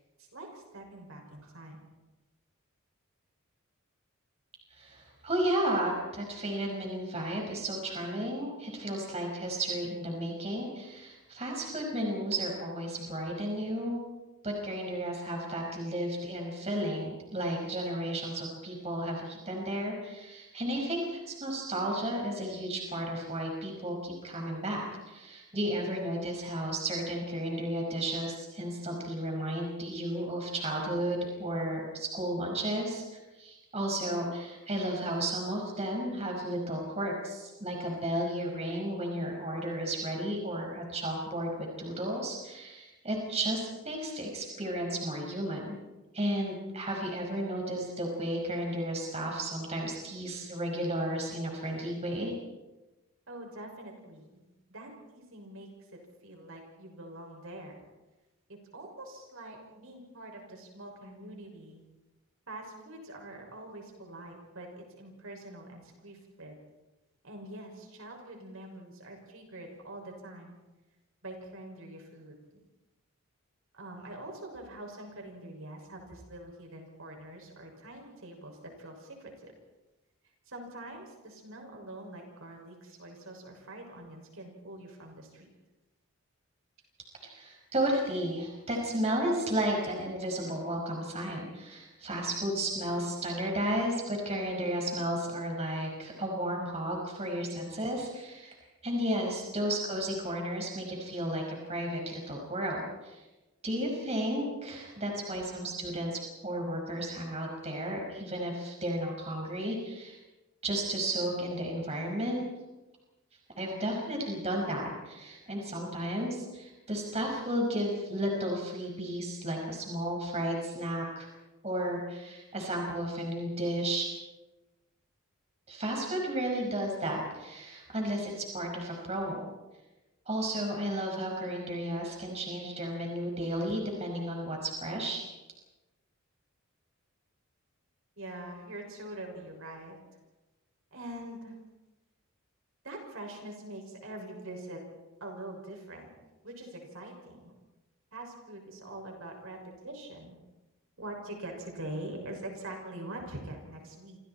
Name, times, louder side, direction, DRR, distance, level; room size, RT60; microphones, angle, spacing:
voice 1, 0.0-1.9 53.3-54.4 54.7-57.8 58.5-61.8 62.5-66.6 67.2-70.6 71.2-72.4 73.7-79.5 80.5-85.5 138.2-140.0 140.9-141.6 142.8-144.8 145.2-146.1 146.4-147.5 148.1-150.4 151.0-154.2, right 1 dB, 70° right, 2 dB, 6.3 m, -44 dB
voice 2, 4.7-14.0 14.4-33.0 33.4-45.8 46.1-52.3 87.3-98.5 98.8-103.2 103.6-110.2 110.6-112.4 113.6-121.3 121.6-124.1 125.7-129.4 130.3-135.2, right 1 dB, 30° right, 0 dB, 5.6 m, -33 dB
29.0 x 27.0 x 4.5 m, 1.1 s
head